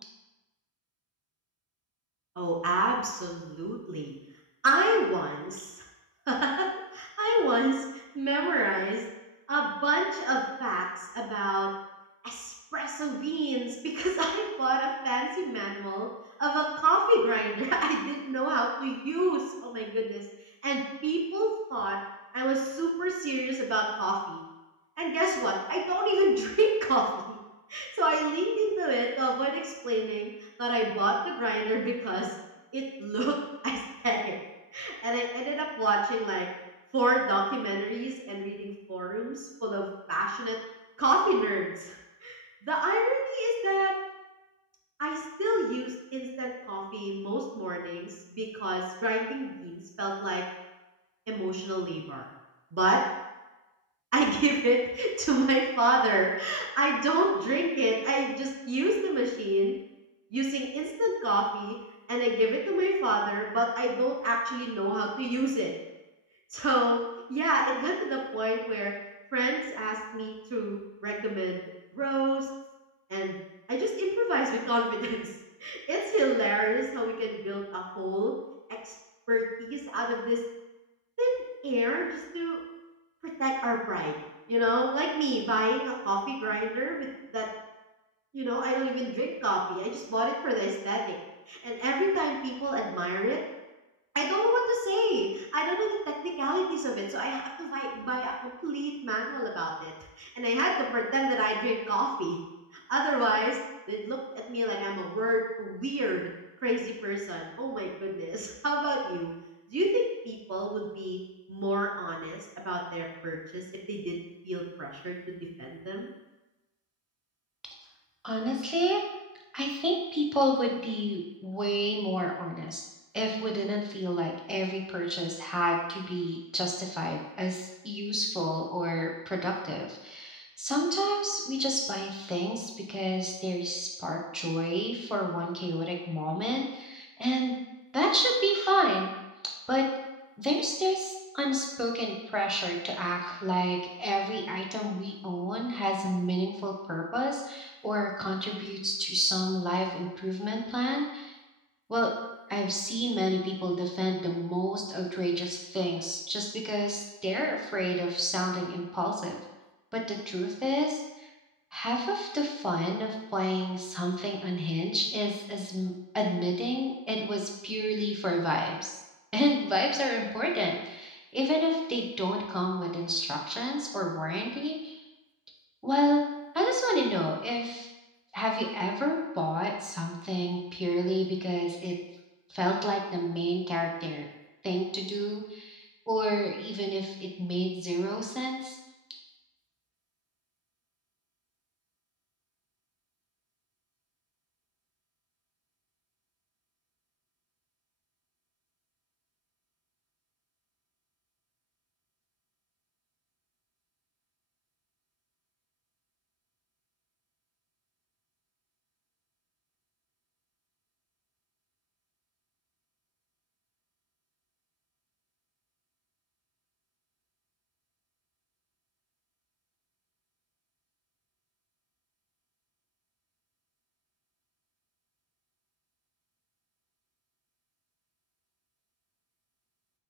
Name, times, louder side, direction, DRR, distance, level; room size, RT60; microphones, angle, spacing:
voice 1, 2.4-4.1 4.6-5.8 6.3-9.1 9.5-10.9 11.1-11.7 12.2-16.1 16.4-20.2 20.6-22.0 22.3-24.4 25.0-27.4 27.7-32.3 32.7-34.4 34.7-36.5 36.9-40.6 41.0-44.0 45.0-50.4 51.3-52.2 52.7-53.0 54.1-59.7 60.3-61.8 62.1-65.7 66.5-67.0 67.3-68.9 69.3-71.6 71.9-72.5 73.1-73.4 73.7-75.3 75.6-78.4 78.7-78.9 79.3-80.4 81.2-82.6 83.4-84.2 84.5-87.5 88.3-91.2 91.5-93.4 94.1-102.4 102.9-103.6 103.9-106.3 106.6-109.3 109.7-111.2 111.5-116.1, right 1 dB, 35° right, 0 dB, 0.6 m, -29 dB
voice 2, 118.2-119.0 119.5-122.8 123.1-137.6 137.9-139.1 139.7-139.9 140.4-151.4 151.9-152.1 152.5-159.4 159.9-161.3 161.7-168.9 169.3-175.0 175.8-176.2 176.5-177.9 178.3-181.9 182.5-184.3 184.6-188.8, equal, ahead, -2 dB, 0.8 m, -30 dB
3.8 x 3.2 x 3.0 m, 1.0 s
cardioid pair, 90°, 47 cm